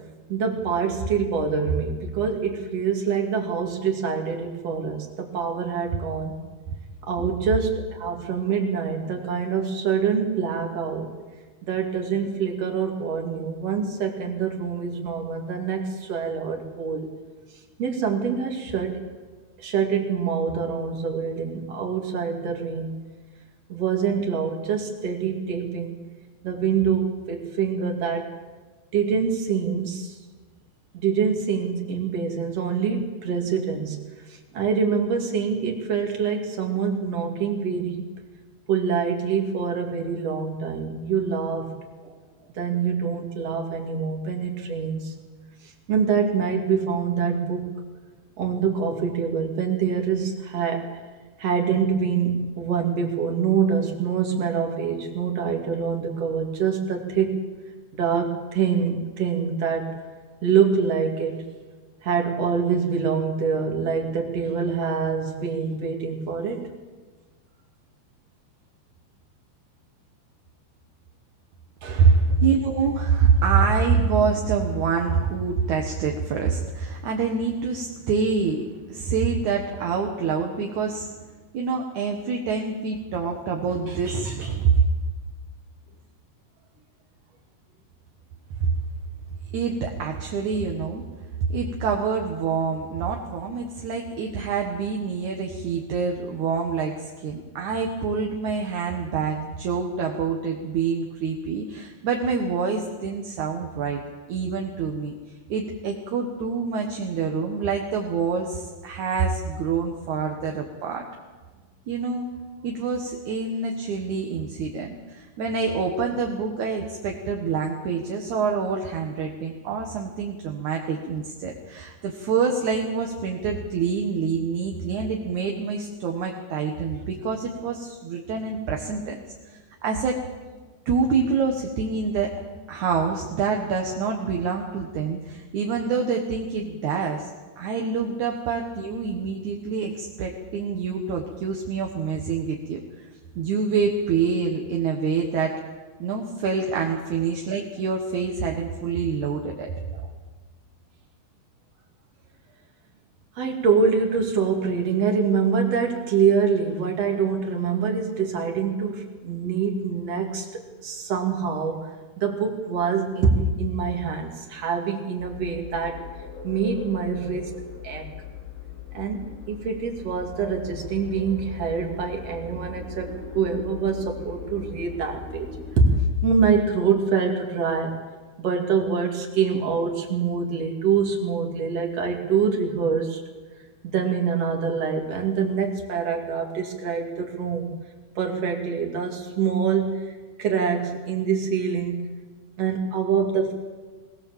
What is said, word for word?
The part still bothered me because it feels like the house decided it for us. The power had gone out just after midnight, the kind of sudden blackout that doesn't flicker or warn you. One second the room is normal, the next swallowed whole. Like something has shut shut its mouth around the building. Outside the rain wasn't loud, just steady tapping the window with finger that didn't seem didn't seem impatience, only precedence. I remember saying it felt like someone knocking very politely for a very long time. You laughed, then you don't laugh anymore when it rains. And that night we found that book on the coffee table when there is ha- hadn't been one before. No dust, no smell of age, no title on the cover, just a thick, dark thing thing that looked like it had always belonged there, like the table has been waiting for it. You know, I was the one who touched it first, and I need to stay say that out loud because you know every time we talked about this, it actually you know it covered warm, not warm. It's like it had been near a heater, warm like skin. I pulled my hand back, joked about it being creepy, but my voice didn't sound right, even to me. It echoed too much in the room, like the walls has grown farther apart. You know, it was in a chilly incident. When I opened the book, I expected blank pages or old handwriting or something dramatic instead. The first line was printed cleanly, neatly, and it made my stomach tighten because it was written in present tense. I said, two people are sitting in the house that does not belong to them, even though they think it does. I looked up at you immediately, expecting you to accuse me of messing with you. You were pale in a way that no felt unfinished, like your face hadn't fully loaded it. I told you to stop reading. I remember that clearly. What I don't remember is deciding to read next somehow. The book was in, in my hands, heavy in a way that made my wrist ache. And if it is was the resisting being held by anyone except whoever was supposed to read that page. My throat felt dry, but the words came out smoothly, too smoothly, like I do rehearsed them in another life. And the next paragraph described the room perfectly, the small cracks in the ceiling and above the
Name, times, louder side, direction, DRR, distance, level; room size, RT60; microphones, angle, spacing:
voice 1, 0.3-6.4 7.0-11.1 11.6-17.1 17.8-19.0 19.6-23.0 23.7-26.0 26.4-28.3 28.9-30.1 30.9-34.0 34.3-38.0 38.7-41.7 42.0-42.2 42.5-45.1 45.9-47.8 48.4-50.8 51.4-57.4 57.9-59.9 60.4-61.4 62.0-66.7 71.8-72.2 150.0-150.1 153.4-161.9 162.2-166.0 166.4-167.5 167.8-168.1 168.9-175.9 176.2-178.0 178.4-183.2 183.8-187.7 188.2-192.1 192.6-193.5, right 6 dB, 40° right, 2 dB, 3.0 m, -25 dB
voice 2, 72.0-78.6 78.9-81.1 81.5-84.8 88.6-88.7 89.5-91.0 91.5-104.0 104.3-105.1 105.5-111.1 111.9-112.3 112.6-129.2 129.8-130.2 130.9-132.3 132.7-137.3 137.6-142.8 143.4-145.5 146.0-149.7, right 5 dB, 60° right, 1 dB, 2.3 m, -26 dB
sound 1, 165.2-176.0, left 4 dB, 85° left, 6.7 m, -39 dB
20.5 x 20.0 x 7.4 m, 1.3 s
omnidirectional pair, 4.9 m